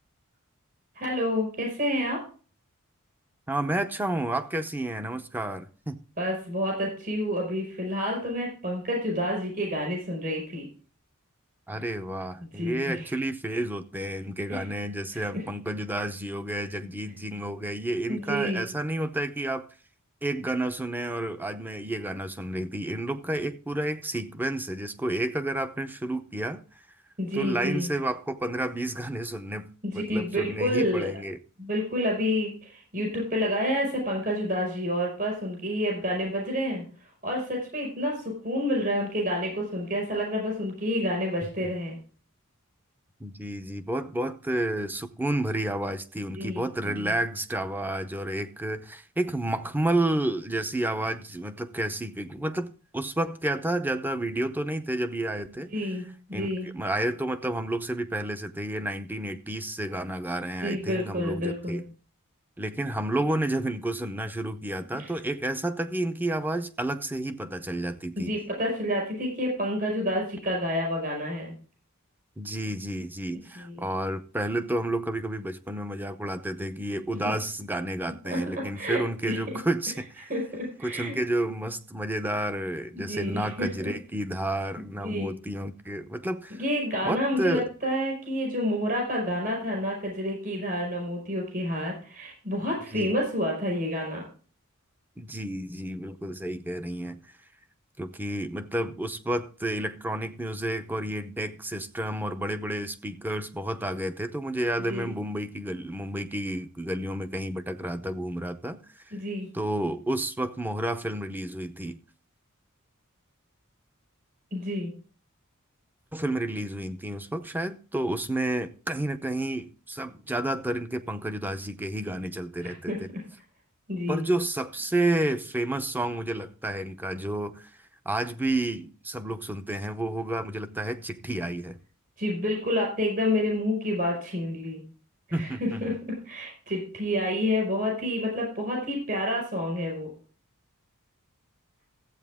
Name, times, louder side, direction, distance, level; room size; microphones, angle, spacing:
voice 1, 0.9-2.2 6.2-10.6 12.6-13.1 14.5-14.7 15.1-15.4 18.1-18.6 27.2-27.9 29.8-31.1 31.6-42.0 46.3-47.1 55.7-56.0 56.3-56.7 60.6-61.8 64.9-65.1 68.2-71.5 73.6-73.8 78.2-78.4 78.8-79.0 79.3-79.6 80.3-81.2 83.0-83.7 85.0-85.3 86.6-94.2 104.9-105.1 109.1-109.5 114.5-114.9 122.6-123.0 123.9-124.3 132.2-134.8 135.3-140.1, equal, 40° right, 5.4 m, -29 dB
voice 2, 3.5-6.0 11.7-19.7 20.2-26.6 27.3-29.7 29.9-31.4 43.2-55.7 56.3-61.8 62.6-68.3 72.4-80.3 80.8-86.6 87.0-87.6 92.9-93.1 95.2-97.2 98.0-109.2 109.5-112.0 116.1-123.1 124.1-127.7 128.0-131.8 135.3-136.0, right 1 dB, 10° right, 0.7 m, -30 dB
14.5 x 8.4 x 3.6 m
head